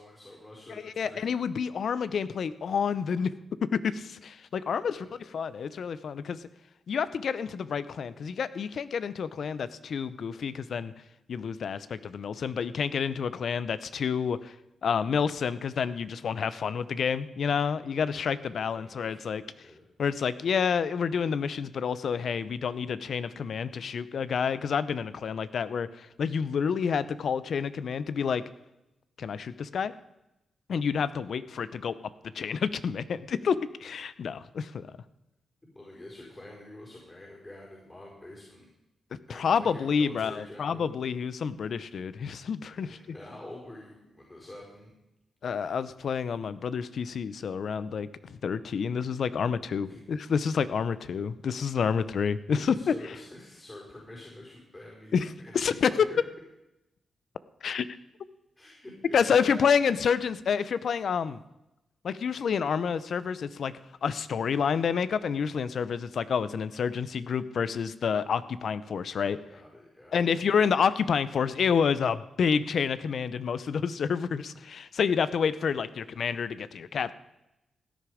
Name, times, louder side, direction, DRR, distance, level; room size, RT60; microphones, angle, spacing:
voice 1, 0.0-1.4 4.8-5.2 17.9-19.9 35.7-38.7 39.3-40.9 42.8-44.9 49.8-50.0 52.5-56.2 58.6-59.7 69.5-70.3, left 1 dB, 25° left, -3 dB, 4.8 m, -47 dB
voice 2, 0.7-3.3 3.6-5.1 5.3-6.5 6.9-10.9 11.3-14.5 14.8-19.4 20.0-28.4 29.2-29.9 30.7-32.0 32.3-34.9 39.3-43.0 45.4-52.9 55.1-55.9 57.6-57.9 59.1-61.4 62.0-63.7 64.0-69.4 70.1-77.1, left 6 dB, 70° left, 16 dB, 0.6 m, -29 dB
16.5 x 10.0 x 5.0 m, 0.91 s
cardioid pair, 60°, 0 cm